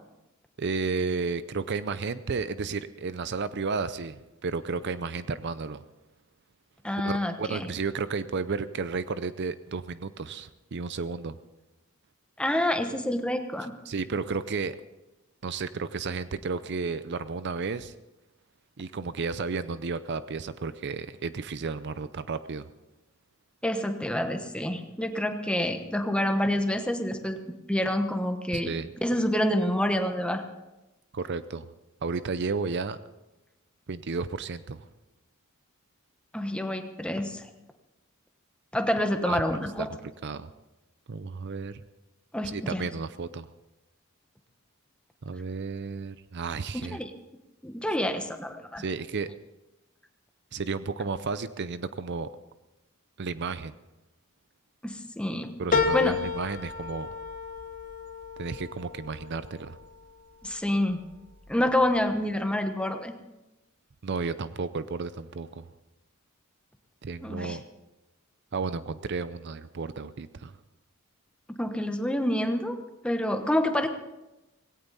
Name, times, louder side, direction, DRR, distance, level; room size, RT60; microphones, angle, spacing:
voice 1, 0.6-5.8 7.0-11.3 13.9-14.8 15.4-17.9 18.8-22.7 28.5-28.9 31.1-31.7 32.0-33.0 33.9-34.9 39.2-39.4 39.8-40.5 41.1-41.8 42.4-43.5 45.2-47.0 48.8-49.3 50.5-52.3 53.2-53.7 55.6-57.1 58.4-59.8 64.0-65.6 67.0-67.6 68.5-70.5, right 4 dB, 50° right, 13 dB, 0.5 m, -32 dB
voice 2, 6.8-7.7 12.4-13.7 23.6-27.4 27.7-28.7 29.0-30.4 36.3-37.4 38.7-39.9 42.3-42.8 46.7-47.1 47.6-48.8 54.8-55.5 55.9-56.2 60.4-61.0 61.5-63.1 67.2-67.6 71.6-73.9, left 1 dB, 5° left, 6 dB, 1.1 m, -27 dB
sound 1, 55.7-60.5 61.0-61.7 62.0-62.1, left 4 dB, 35° left, 1.1 m, -31 dB
18.5 x 17.0 x 4.1 m, 1.0 s
head